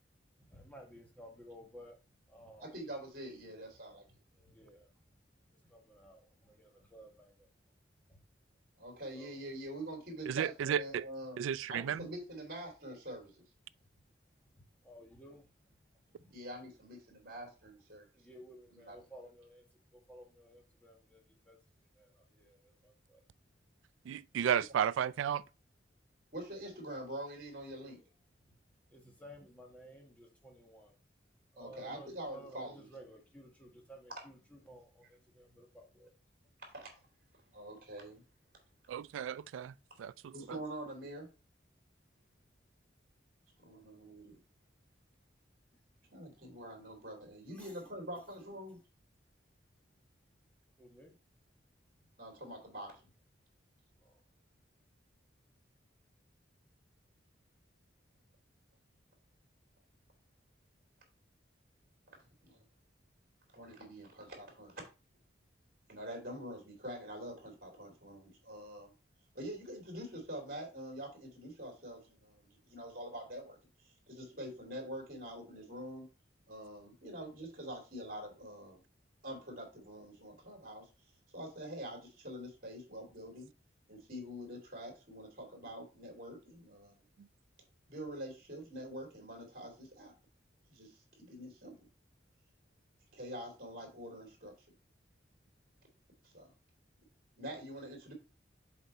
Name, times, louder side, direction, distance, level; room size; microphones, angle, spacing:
voice 1, 0.4-2.8 4.1-4.9 5.5-7.5 8.1-8.2 9.1-9.4 11.9-12.1 13.9-14.0 14.4-15.7 16.1-16.4 17.9-21.6 21.9-23.2 26.9-27.1 28.0-28.1 28.4-28.6 28.9-31.0 31.5-36.1 36.4-36.5 47.5-47.8 50.8-51.2 52.0-52.1 54.0-54.2, right 1 dB, 5° left, 1.3 m, -56 dB
voice 2, 2.6-4.0 8.8-11.4 11.7-13.4 16.3-18.0 18.7-19.0 26.3-28.0 31.6-32.8 36.7-36.9 37.5-38.2 40.3-41.3 43.6-44.4 46.1-48.8 52.2-52.9 62.1-62.2 62.4-62.6 63.5-64.7 65.9-68.9 69.3-73.6 73.8-76.1 76.5-78.8 79.2-80.8 81.3-83.5 83.9-86.9 87.9-90.1 90.7-91.9 93.1-94.5 96.2-96.5 97.4-98.1, right 1 dB, 50° right, 2.7 m, -45 dB
voice 3, 10.3-11.0 11.4-12.0 24.1-25.4 38.9-39.7 40.0-40.3, right 9 dB, 90° right, 0.3 m, -33 dB
7.0 x 4.2 x 4.1 m
head